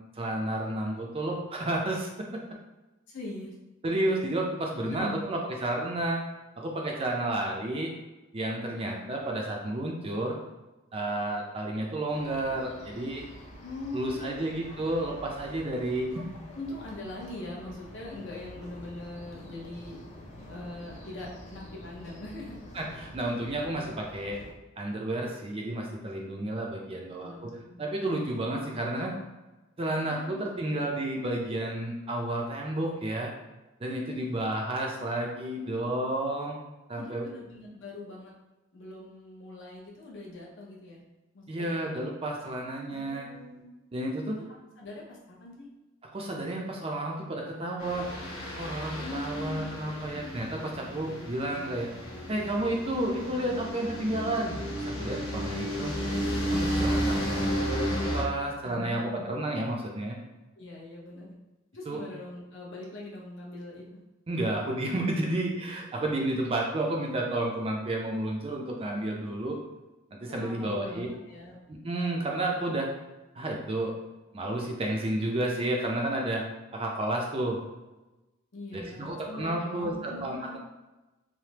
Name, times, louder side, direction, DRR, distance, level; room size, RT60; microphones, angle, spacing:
voice 1, 0.2-2.4 3.8-6.3 6.6-7.9 8.3-10.3 10.9-13.3 13.9-16.3 22.7-24.4 24.8-29.2 29.8-33.3 33.8-36.6 36.9-37.3 41.5-43.3 43.9-44.4 46.1-48.1 48.6-51.9 52.3-54.6 54.8-56.0 56.5-57.9 58.1-60.2 61.9-62.0 64.3-69.6 70.2-71.1 71.7-72.9 73.4-73.9 74.3-76.4 76.7-77.6 78.7-80.6, right 1 dB, 30° right, 0 dB, 0.4 m, -31 dB
voice 2, 3.1-3.5 4.1-4.2 4.8-5.2 13.6-14.5 16.1-20.0 20.5-22.6 23.5-23.6 26.7-27.8 30.0-30.8 35.6-35.8 36.9-38.3 38.7-41.0 41.3-41.9 42.9-43.7 44.8-45.7 49.0-49.7 58.6-59.3 60.6-61.3 61.7-64.0 70.3-71.5 78.5-80.6, left 1 dB, 60° left, -3 dB, 0.8 m, -42 dB
sound 1, 12.1-24.5, left 1 dB, 35° left, 0.4 m, -47 dB
sound 2, 47.8-58.2, equal, 85° left, 0.9 m, -32 dB
3.2 x 2.0 x 2.9 m, 1.1 s
head